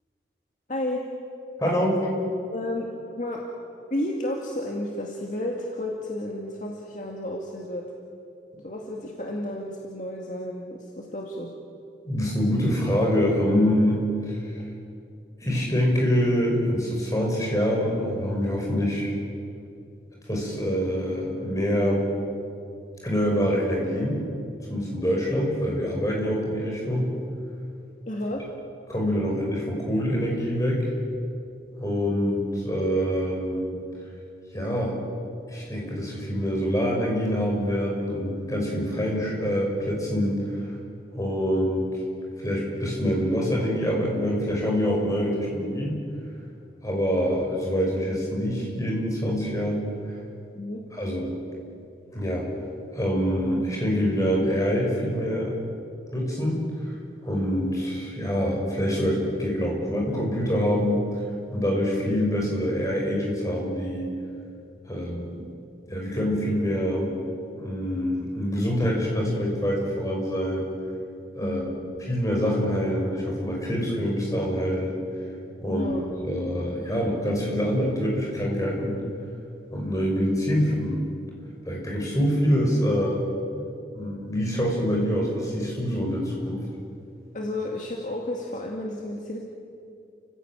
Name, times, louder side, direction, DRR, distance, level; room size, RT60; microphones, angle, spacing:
voice 1, 0.7-1.0 2.5-2.9 3.2-3.4 3.9-7.9 8.6-11.5 28.1-28.4 50.5-50.8 71.4-71.7 75.7-76.1 87.3-89.4, left 1 dB, 45° left, -1 dB, 2.2 m, -32 dB
voice 2, 1.6-2.0 12.0-14.6 15.4-19.1 20.3-22.0 23.0-24.2 24.7-27.1 28.9-30.9 31.8-33.7 34.5-35.0 35.5-40.7 41.1-41.9 42.4-46.0 46.8-49.9 50.9-51.3 52.1-52.5 52.9-55.6 56.1-56.9 57.2-61.0 61.5-64.1 64.9-65.4 65.9-67.1 67.5-70.7 71.3-71.6 72.1-75.0 75.6-75.9 76.2-79.0 79.7-81.0 81.7-83.2 84.0-86.6, equal, 20° left, -2 dB, 6.0 m, -25 dB
30.0 x 16.0 x 9.0 m, 2.5 s
head